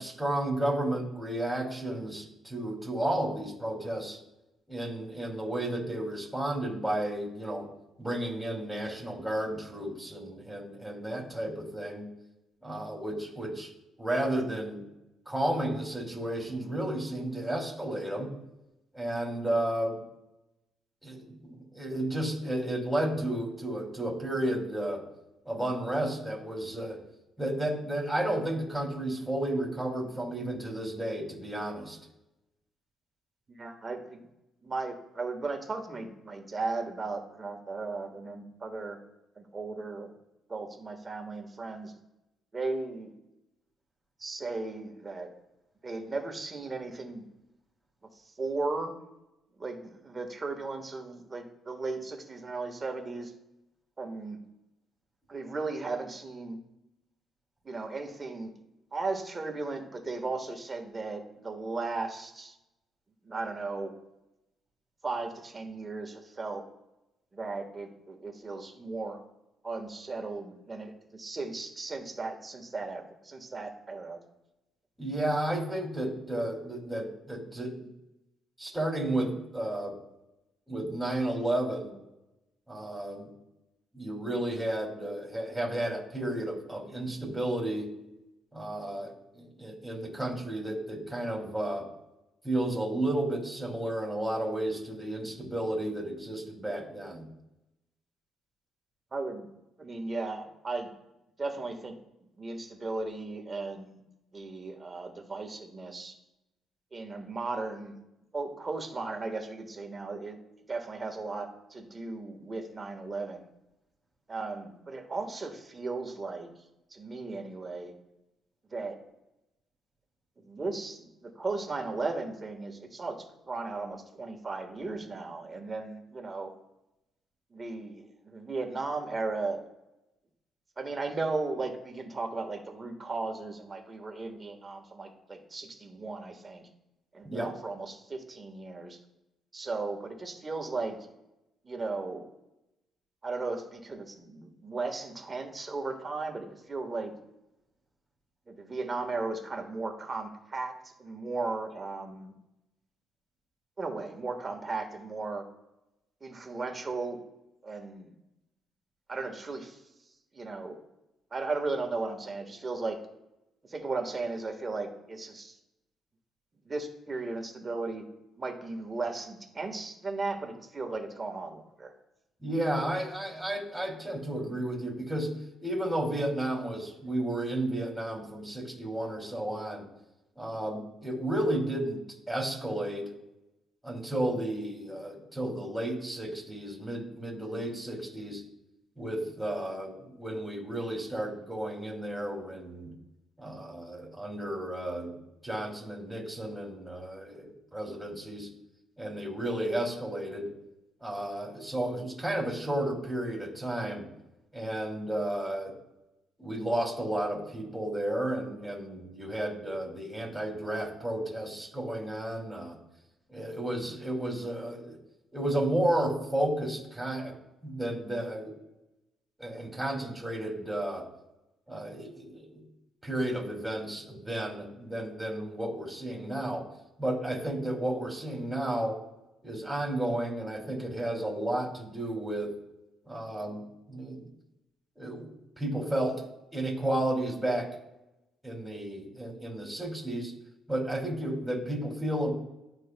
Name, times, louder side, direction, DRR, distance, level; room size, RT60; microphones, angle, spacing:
voice 1, 0.0-4.2 4.7-7.7 8.0-12.1 12.6-13.7 14.0-14.8 15.3-18.3 18.9-20.0 21.0-25.0 25.4-27.0 27.4-32.0 75.0-77.9 78.6-79.9 80.7-81.9 82.7-83.3 83.9-87.9 88.5-91.9 92.4-97.3 137.2-137.5 172.4-175.3 175.6-179.8 180.4-182.0 182.3-183.0 183.8-188.4 189.0-192.9 193.4-195.2 195.4-198.5 199.0-200.5 201.0-204.1 204.5-205.7 206.4-212.8 213.3-215.0 215.3-217.3 217.6-218.5 219.4-221.0 221.7-222.6 223.0-226.7 227.0-229.0 229.4-232.5 233.1-234.3 235.0-235.3 235.6-236.2 236.5-237.7 238.4-240.3 240.7-242.3, right 1 dB, 5° right, -1 dB, 2.5 m, -32 dB
voice 2, 33.5-34.3 34.6-39.0 39.4-40.1 40.5-41.9 42.5-43.1 44.2-45.3 45.8-47.3 48.4-48.9 49.6-53.3 54.0-54.4 55.3-56.6 57.6-58.5 58.9-62.5 63.2-63.9 65.0-66.6 67.3-69.2 69.6-74.2 99.1-99.5 99.8-100.9 101.4-102.0 102.4-104.0 104.3-106.1 106.9-107.9 108.3-110.4 110.7-113.5 114.3-116.5 116.9-117.9 118.7-119.0 120.4-123.2 123.5-126.5 127.5-129.6 130.8-136.7 137.1-139.0 139.5-141.1 141.6-142.3 143.2-147.1 148.5-152.3 153.8-155.4 156.2-157.2 157.6-158.1 159.1-159.8 160.3-160.8 161.3-163.0 163.6-165.6 166.6-168.0 168.4-171.9, right 3 dB, 30° right, 4 dB, 1.4 m, -36 dB
11.5 x 4.7 x 2.2 m, 0.93 s
cardioid pair, 90°, 0 cm